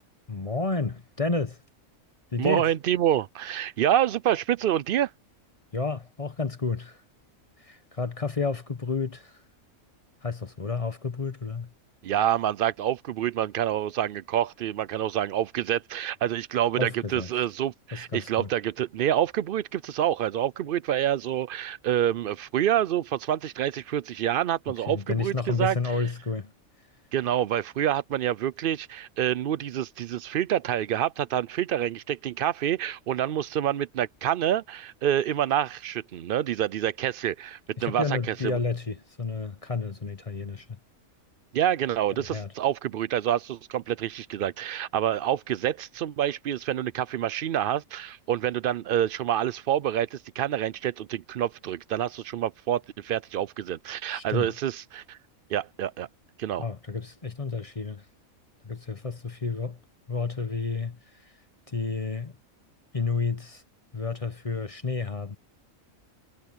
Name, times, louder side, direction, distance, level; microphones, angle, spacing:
voice 1, 0.3-1.6 2.3-2.7 5.7-7.0 7.6-9.4 10.2-11.7 16.8-17.3 17.9-18.5 24.7-26.5 37.8-40.7 42.2-42.5 54.1-54.5 56.6-58.0 58.6-59.8 60.1-61.3 61.7-62.3 62.9-63.6 63.9-65.4, left 4 dB, 30° left, 1.0 m, -31 dB
voice 2, 2.4-5.1 12.0-25.8 27.1-38.5 41.5-55.2 55.5-56.1 56.4-56.6, right 11 dB, 75° right, 0.5 m, -27 dB
omnidirectional pair, 1.4 m